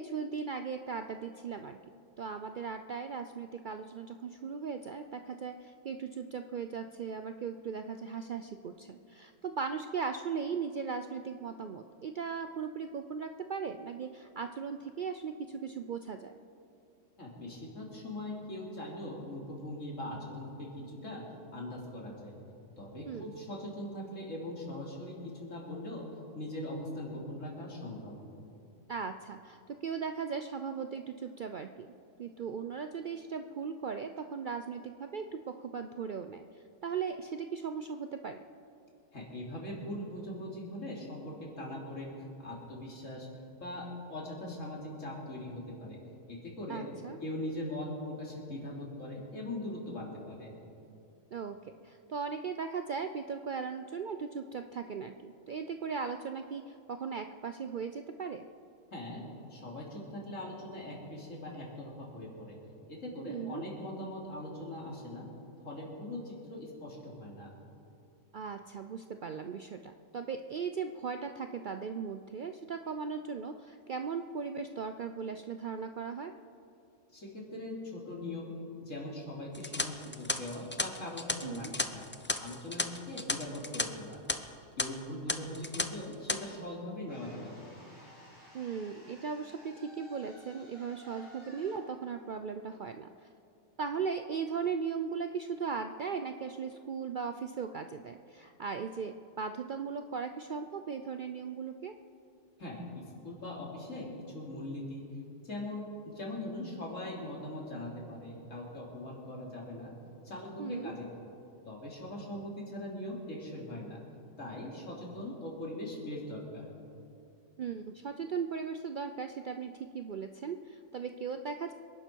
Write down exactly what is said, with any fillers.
কিছুদিন আগে একটা আড্ডা দিচ্ছিলাম আর কি। তো আমাদের আড্ডায় রাজনৈতিক আলোচনা যখন শুরু হয়ে যায়, দেখা যায় কেউ একটু চুপচাপ হয়ে যাচ্ছে, আবার কেউ একটু দেখা যায় হাসাহাসি করছেন। তো মানুষ কি আসলেই নিজের রাজনৈতিক মতামত এটা পুরোপুরি গোপন রাখতে পারে? নাকি আচরণ থেকেই আসলে কিছু, কিছু বোঝা যায়? হ্যাঁ, বেশিরভাগ সময় কেউ চাইলেও মুখভঙ্গি বা আচরণ থেকে কিছুটা আন্দাজ করা যায়। তবে হুম। খুব সচেতন থাকলে এবং সরাসরি কিছু না বললেও নিজের অবস্থান গোপন রাখা সম্ভব। আচ্ছা। তো কেউ দেখা যায় স্বভাবত একটু চুপচাপ আরকি। কিন্তু অন্যরা যদি সেটা ভুল করে তখন রাজনৈতিকভাবে একটু পক্ষপাত ধরেও নেয়। তাহলে সেটা কি সমস্যা হতে পারে? হ্যাঁ, এভাবে ভুল বোঝাবুঝি হলে সম্পর্কের টানাপোড়েন, আত্মবিশ্বাস বা অযথা সামাজিক চাপ তৈরি হতে পারে। এতে করে আচ্ছা, কেউ নিজের মত প্রকাশে দ্বিধাবোধ করে এবং দূরত্ব বাড়তে পারে। ওকে। তো অনেকেই দেখা যায় বিতর্ক এড়ানোর জন্য একটু চুপচাপ থাকেন আরকি। তো এতে করে আলোচনা কি কখনো একপাশে হয়ে যেতে পারে? হ্যাঁ, সবাই চুপ থাকলে আলোচনা একপেশে বা একতরফা হয়ে পড়ে। এতে করে হুম। অনেক মতামত আলোচনা আসে না, ফলে পুরো চিত্র স্পষ্ট হয় না। আচ্ছা, বুঝতে পারলাম বিষয়টা। তবে এই যে ভয়টা থাকে তাদের মধ্যে সেটা কমানোর জন্য কেমন পরিবেশ দরকার বলে আসলে ধারণা করা হয়? সেক্ষেত্রে ছোট নিয়ম, যেমন সবাইকে সমান সুযোগ দেওয়া বা কারো কথা হুম। না কাটা, আলোচনা থেকে নিরাপদ করে তোলা। কেউ ভুল বোঝাবুঝি করলেও সেটা সহজভাবে নেওয়া যায়। হুম, এটা অবশ্য আপনি ঠিকই বলেছেন। এভাবে সহজভাবে নিলে তখন আর প্রবলেমটা হয় না। তাহলে এই ধরনের নিয়মগুলা কি শুধু আড্ডায় নাকি আসলে স্কুল বা অফিসেও কাজে দেয়? আর এই যে বাধ্যতামূলক করা কি সম্ভব এই ধরনের নিয়মগুলোকে? হ্যাঁ, স্কুল বা অফিসে কিছু মূলনীতি, যেমন যেমন ধরুন সবাই মতামত জানাতে পারে, কাউকে অপমান করা যাবে না, চালু করলে হুম। কাজে দেয়। তবে সবার সম্মতি ছাড়া নিয়ম টেকসই হয় না। তাই সচেতন ও পরিবেশ বেশ দরকার। হুম, সচেতন পরিবেশ তো দরকার সেটা আপনি ঠিকই বলেছেন। তবে কেউ দেখা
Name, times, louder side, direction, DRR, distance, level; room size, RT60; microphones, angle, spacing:
voice 1, 0.0-1.8 2.2-16.4 23.1-23.3 28.9-31.9 32.2-36.4 36.8-38.4 46.7-47.2 51.3-51.6 51.8-58.5 63.3-63.6 68.3-76.3 81.4-81.7 88.5-93.3 93.8-102.0 110.6-110.9 117.6-121.7, right 6 dB, 60° right, 8 dB, 0.5 m, -38 dB
voice 2, 17.2-21.2 21.5-22.3 22.8-26.1 26.3-28.1 39.1-42.1 42.4-43.3 43.6-46.0 46.3-46.9 47.2-50.5 58.9-59.2 59.5-62.6 62.9-65.3 65.6-67.5 77.1-78.5 78.8-82.0 82.4-84.2 84.8-87.6 102.6-105.0 105.4-109.9 110.2-111.0 111.6-114.0 114.4-116.7, left 1 dB, 75° left, -3 dB, 3.4 m, -41 dB
sound 1, 79.5-83.8 84.1-84.3 84.8-84.9 85.3-85.8 86.1-86.4, left 2 dB, 20° left, 0.3 m, -33 dB
sound 2, 87.1-93.2, equal, 45° left, 4.8 m, -55 dB
25.5 x 11.5 x 4.5 m, 2.7 s
omnidirectional pair, 1.3 m